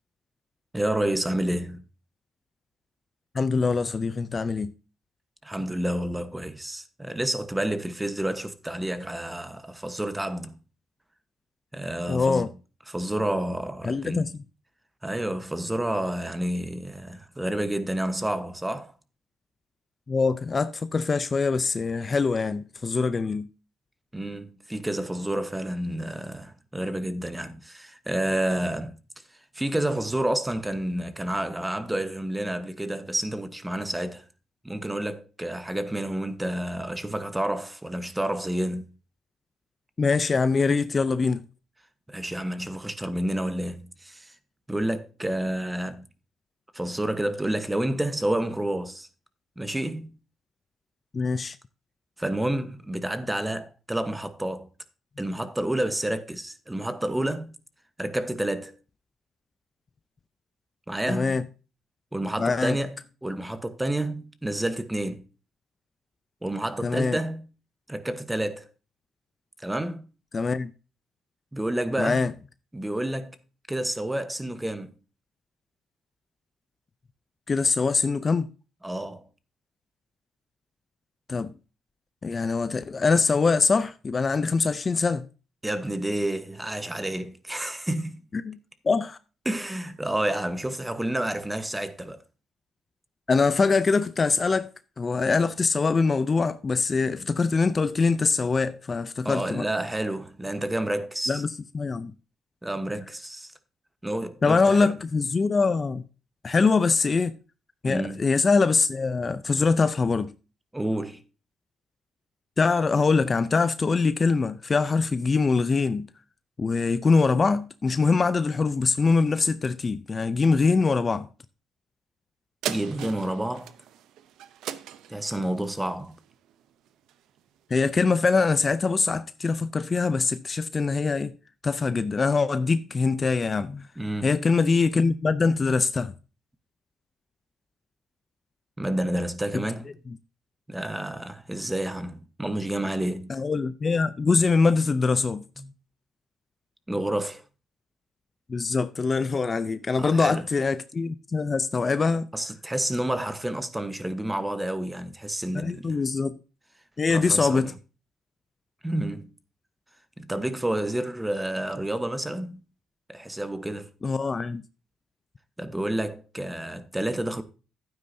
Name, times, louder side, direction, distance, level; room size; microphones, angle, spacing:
voice 1, 0.7-1.8 5.4-10.6 11.7-12.5 12.9-14.3 15.0-18.9 24.1-28.9 29.5-34.3 34.6-38.9 42.1-44.3 44.7-46.0 46.7-49.1 49.6-50.1 52.2-54.7 55.2-57.5 58.0-58.7 60.9-61.4 62.1-65.2 66.4-67.4 67.9-68.7 69.6-70.1 71.5-72.3 72.7-73.4 73.7-74.9 78.8-79.2 85.6-88.2 89.4-92.2 99.2-101.4 102.6-103.5 104.0-104.9 107.8-108.3 110.7-111.2 122.7-123.7 125.1-126.2 134.0-134.3 138.8-139.8 140.7-143.3 145.6-145.7 146.9-147.4 150.0-150.4 152.3-156.0 157.1-157.7 158.8-159.3 160.2-162.6 163.1-163.9 165.6-167.4, right 1 dB, 10° right, 1.1 m, -29 dB
voice 2, 3.3-4.7 12.1-12.5 13.9-14.4 20.1-23.5 40.0-41.4 51.1-51.6 61.1-61.4 62.4-62.8 66.8-67.2 70.3-70.7 72.0-72.3 77.5-78.5 81.3-81.5 82.2-85.3 88.3-88.6 88.8-89.2 93.3-94.7 95.0-99.7 101.3-101.5 101.7-102.1 104.4-106.0 106.4-107.3 107.8-110.3 112.6-116.1 116.6-121.3 127.7-131.3 131.6-133.9 134.2-136.1 143.3-145.4 148.5-152.3 155.5-156.4 157.0-157.7 164.0-164.6, left 4 dB, 35° left, 0.5 m, -23 dB
sound 1, 122.6-127.4 127.9-128.0, right 11 dB, 85° right, 0.7 m, -38 dB
12.0 x 9.4 x 2.7 m
cardioid pair, 90°, 0 cm